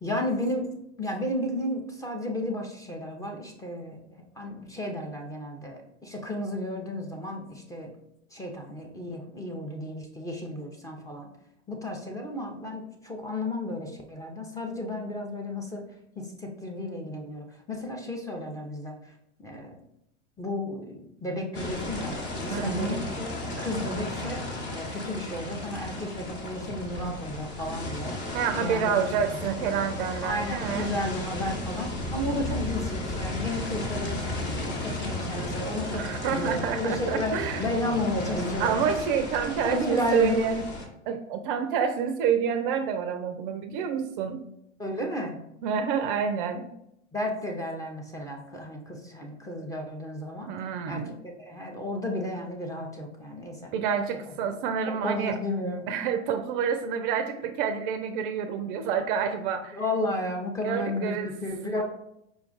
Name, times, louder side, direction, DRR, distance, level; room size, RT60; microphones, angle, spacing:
voice 1, 0.0-0.7 1.0-4.0 4.4-7.9 8.3-11.3 11.7-15.9 16.2-19.0 19.4-19.8 20.4-23.3 23.6-24.4 24.7-28.2 28.5-29.0 29.3-29.9 30.2-38.8 39.6-40.5 44.8-45.4 47.1-50.5 50.9-53.7 54.9-55.9 59.7-61.8, left 1 dB, 10° left, 0 dB, 0.6 m, -33 dB
sound 1, 21.5-40.9, left 1 dB, 30° left, 1.0 m, -34 dB
voice 2, 22.5-23.0 28.3-30.9 35.9-37.7 38.6-40.6 41.1-44.5 45.6-46.7 50.5-51.1 53.7-55.4 55.9-59.8 60.6-61.3, right 7 dB, 45° right, 8 dB, 0.4 m, -28 dB
5.1 x 2.3 x 3.8 m, 0.80 s
hypercardioid pair, 110°, 38 cm